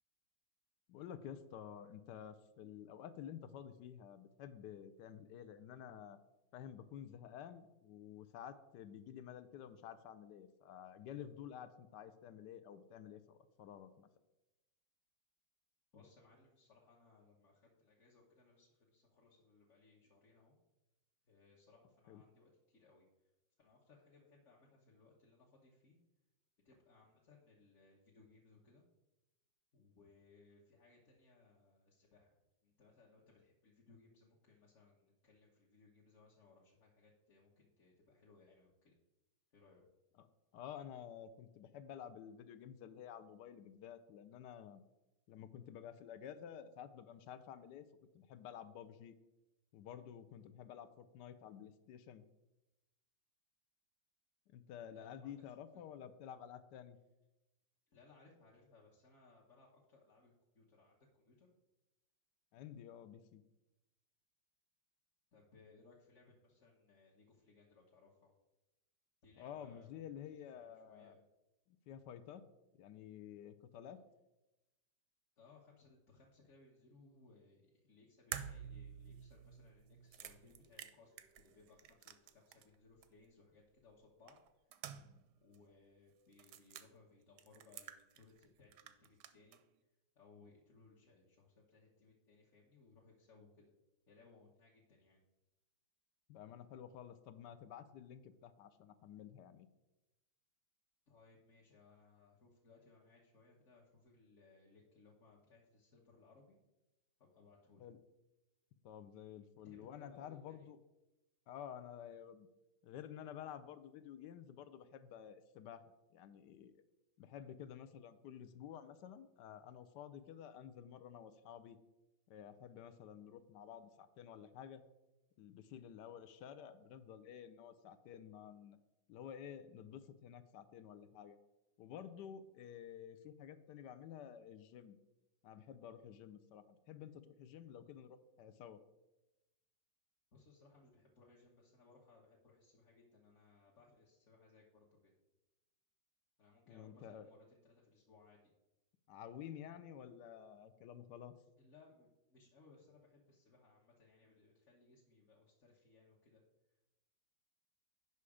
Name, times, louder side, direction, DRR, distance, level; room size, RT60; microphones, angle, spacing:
voice 1, 0.9-6.2 6.5-14.1 22.1-22.2 40.2-40.3 40.5-44.8 45.3-47.9 48.1-49.2 49.7-52.2 54.5-57.0 62.5-63.4 69.4-71.2 71.7-72.4 72.8-74.0 96.3-99.7 107.8-108.0 108.8-110.8 111.5-112.5 112.8-115.8 116.1-116.8 117.2-121.8 122.3-124.8 125.4-128.8 129.1-131.4 131.8-135.0 135.4-138.8 146.7-147.3 149.1-151.3, left 9 dB, 75° left, 11 dB, 1.1 m, -51 dB
voice 2, 15.9-20.6 21.2-23.3 23.6-26.0 26.6-28.8 29.7-38.9 39.5-39.8 54.9-55.8 57.9-61.5 65.3-68.3 69.2-69.9 70.5-71.2 75.4-85.1 85.4-89.6 90.1-93.7 94.1-95.2 101.1-106.6 107.2-107.9 109.6-110.7 140.3-145.1 146.4-148.5 151.6-156.4, left 3 dB, 45° left, -4 dB, 1.2 m, -66 dB
sound 1, 78.3-82.8 83.0-83.1 84.3-85.3 85.5-85.6 86.3-86.9 87.4-88.5 88.7-89.6, right 9 dB, 75° right, 1.1 m, -50 dB
8.3 x 5.7 x 4.9 m, 0.98 s
omnidirectional pair, 2.0 m